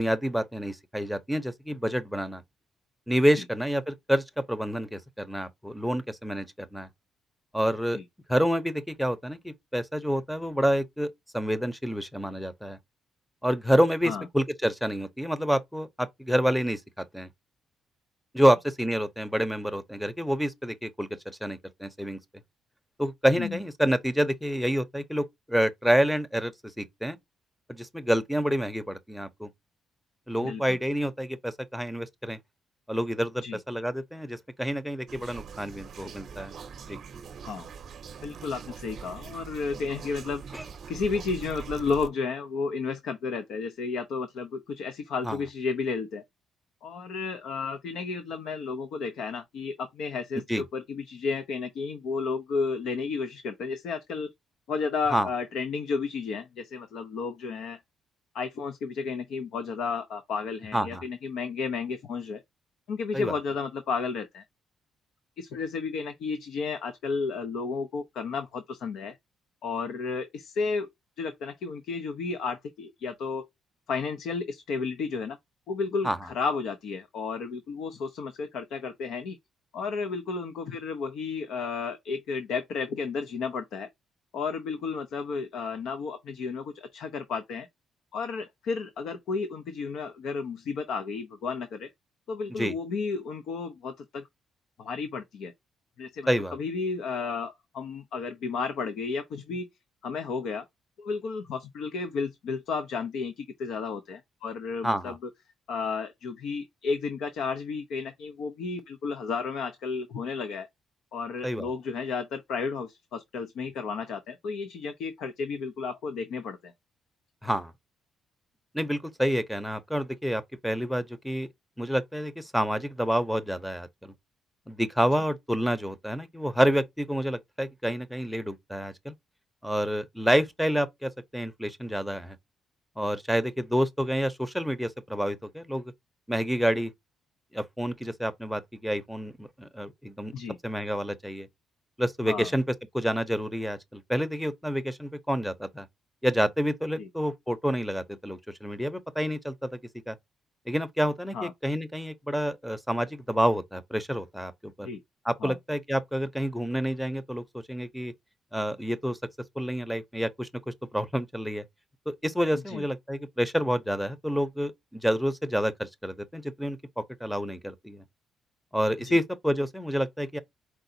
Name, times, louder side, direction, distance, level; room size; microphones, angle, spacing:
voice 1, 0.0-2.4 3.1-6.9 7.5-8.0 8.3-11.1 11.3-12.8 13.4-17.3 18.3-22.2 23.0-27.2 27.7-29.5 30.3-32.4 32.9-36.5 36.9-37.0 40.5-40.6 45.2-45.4 50.5-50.6 55.1-55.3 60.7-61.0 63.1-63.3 76.0-76.2 92.6-92.7 96.3-96.6 104.8-105.2 111.4-111.7 117.4-117.7 118.7-121.5 121.8-124.1 124.7-129.1 129.6-132.4 133.0-135.9 136.3-136.9 137.5-140.3 140.6-141.5 142.0-142.6 142.9-145.9 146.2-149.7 150.1-150.2 150.7-154.9 155.2-158.1 158.5-159.2 159.6-161.6 162.1-168.0 168.7-170.4, equal, ahead, 0.7 m, -28 dB
sound 1, 35.1-42.1, right 6 dB, 55° right, 0.7 m, -42 dB
voice 2, 38.2-40.4 40.9-46.2 46.8-54.3 54.7-57.8 58.3-62.4 62.9-64.4 65.4-69.2 69.6-70.9 71.2-73.5 73.9-75.4 75.7-79.4 79.7-83.9 84.3-87.7 88.1-91.9 92.3-94.2 94.8-95.5 96.0-99.7 100.0-100.6 101.0-105.3 105.7-110.7 111.1-116.7 140.3-140.6 142.2-142.5 147.0-147.1 151.3-151.5 154.8-155.0 155.4-155.6 162.7-162.8 169.0-169.2, left 4 dB, 75° left, 0.6 m, -32 dB
4.6 x 3.9 x 2.6 m
cardioid pair, 90°, 0 cm